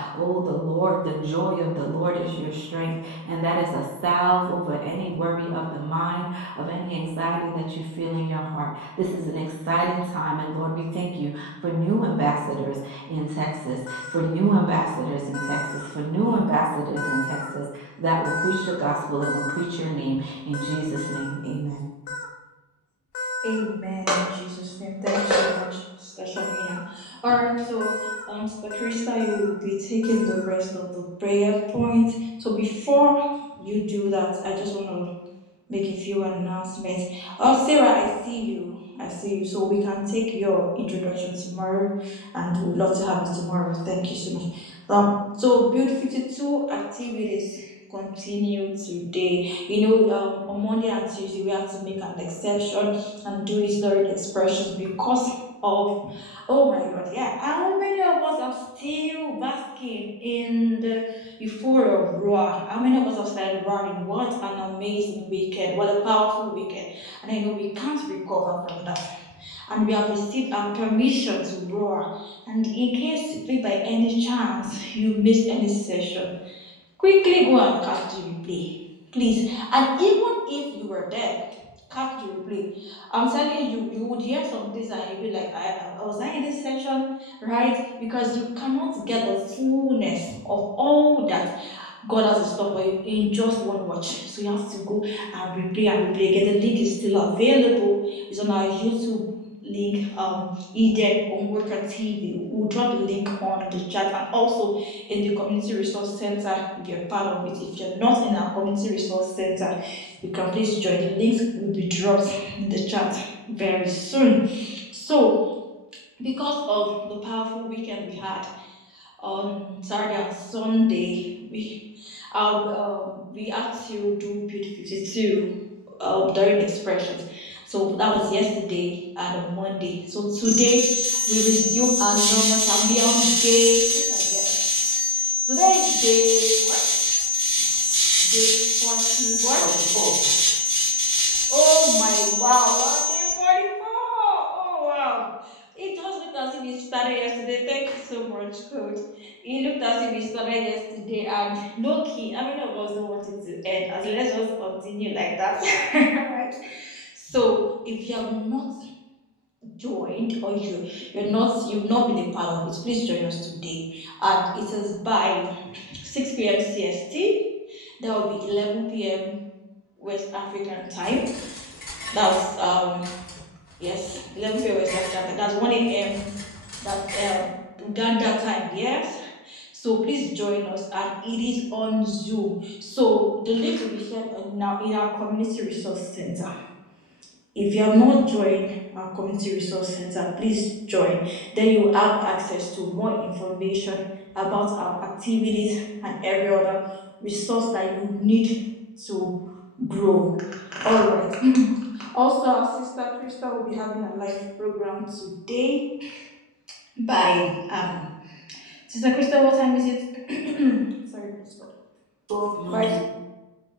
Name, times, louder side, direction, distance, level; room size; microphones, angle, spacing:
voice 1, 0.0-21.9, right 2 dB, 35° right, 0.4 m, -26 dB
sound 1, 13.9-14.2 15.3-15.9 17.0-17.5 18.2-18.8 19.2-19.7 20.5-21.3 22.1-22.3 23.1-23.6 25.2-25.7 26.4-26.8 27.8-28.3 28.7-28.9 29.2-29.5 30.0-30.5, left 2 dB, 65° left, 0.5 m, -31 dB
voice 2, 23.4-28.0 28.3-33.3 33.6-35.1 35.7-45.1 45.4-76.7 77.0-78.8 79.1-81.3 81.9-99.2 99.6-115.3 116.2-125.5 126.0-137.1 138.2-138.5 138.8-139.6 141.5-157.6 157.8-158.9 159.8-167.3 167.7-169.4 170.0-171.7 172.1-173.1 173.8-176.3 176.8-177.5 177.8-186.6 187.6-194.0 194.3-194.9 195.2-196.8 197.2-198.6 199.0-199.3 199.8-200.3 200.7-206.3 207.0-210.0 210.3-210.8 211.1-211.3 212.7-212.9, left 1 dB, ahead, 0.9 m, -24 dB
sound 2, 130.5-143.3, left 2 dB, 50° right, 1.0 m, -22 dB
voice 3, 139.6-140.3 212.3-213.0, right 2 dB, 75° right, 0.8 m, -28 dB
sound 3, 171.0-172.7 173.0-175.2 175.7-177.4, left 1 dB, 25° left, 0.7 m, -38 dB
2.6 x 2.2 x 2.3 m
cardioid pair, 75°, 40 cm